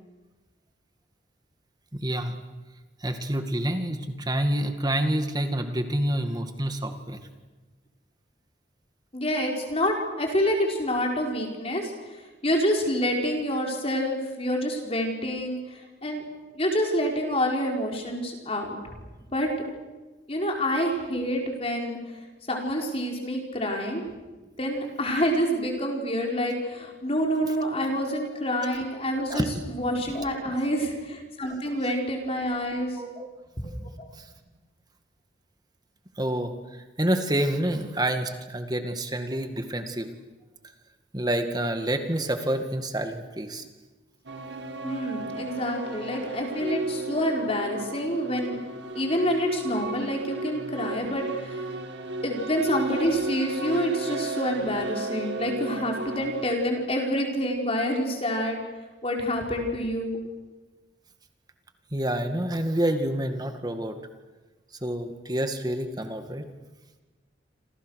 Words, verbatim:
Yeah, absolutely. Like crying, crying is like updating your emotional software. Yeah, it's not, I feel like it's not a weakness. You're just letting yourself, you're just venting, and you're just letting all your emotions out. But you know, I hate when someone sees me crying, then I just become weird, like, no, no, no, I wasn't crying, I was just washing my eyes. Something went in my eyes. Oh, you know, same. You know, I, inst- I get instantly defensive. Like, uh, let me suffer in silence, please. Hmm, exactly. Like, I feel it's so embarrassing when, even when it's normal, like you can cry, but it, when somebody sees you, it's just so embarrassing. Like, you have to then tell them everything. Why are you sad? What happened to you? Yeah, I know, and we are human, not robot. So tears really come out, right?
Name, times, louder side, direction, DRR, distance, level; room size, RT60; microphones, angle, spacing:
voice 1, 1.9-2.3 3.0-7.2 29.3-29.5 30.4-30.6 31.4-31.5 32.8-33.3 34.1-34.3 36.2-40.1 41.1-43.6 61.9-64.0 64.8-66.5, right 1 dB, 20° right, 6 dB, 2.0 m, -28 dB
voice 2, 9.1-11.9 12.4-16.2 16.5-18.8 19.3-19.5 20.3-22.0 22.5-24.0 24.6-33.0 33.6-34.1 44.8-48.6 48.9-51.6 52.2-58.6 59.0-60.2, equal, 30° left, 1 dB, 4.8 m, -27 dB
sound 1, 44.3-56.5, right 2 dB, 65° right, 2.4 m, -34 dB
28.0 x 27.5 x 6.6 m, 1.2 s
head